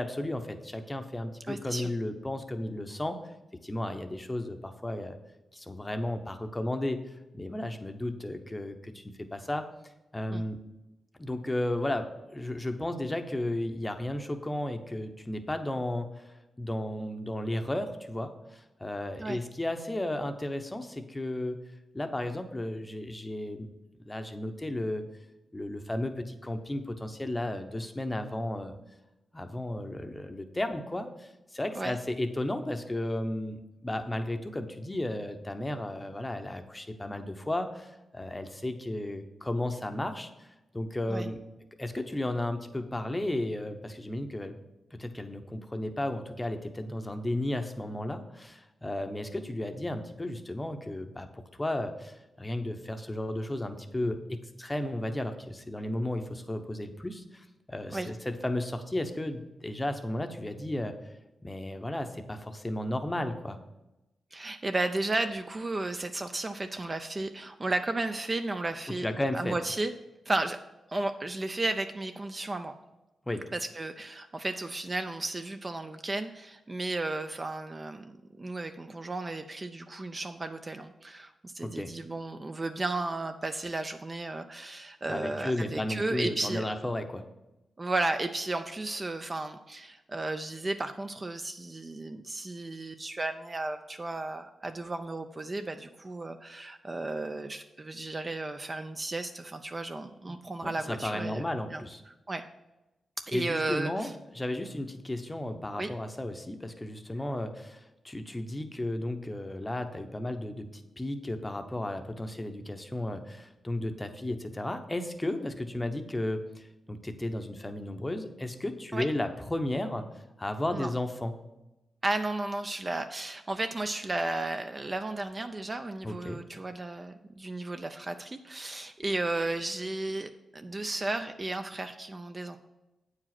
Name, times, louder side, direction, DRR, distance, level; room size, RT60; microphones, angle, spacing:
voice 1, 0.0-3.2 3.6-5.2 5.5-7.0 7.3-9.6 10.1-10.6 11.2-21.6 21.9-23.7 24.0-25.0 25.5-28.8 29.3-40.5 40.7-41.4 41.8-44.6 44.9-60.9 61.4-63.6 68.9-69.6 73.3-73.4 81.6-81.9 85.1-87.3 100.3-100.4 100.6-102.0 103.3-104.1 104.3-120.1 120.4-121.3 126.0-126.4, left 1 dB, 15° left, 7 dB, 0.7 m, -34 dB
voice 2, 1.5-1.9 10.3-10.4 19.2-19.4 31.8-32.0 41.1-41.3 57.9-58.1 64.3-69.1 69.3-69.9 70.3-70.6 70.9-72.7 73.5-86.6 87.8-101.4 101.7-101.8 102.1-102.5 103.3-104.1 105.8-105.9 118.9-119.1 120.7-120.9 122.0-132.6, right 2 dB, 25° right, 8 dB, 0.4 m, -34 dB
8.7 x 4.9 x 5.8 m, 0.99 s
wide cardioid pair, 110°, 0 cm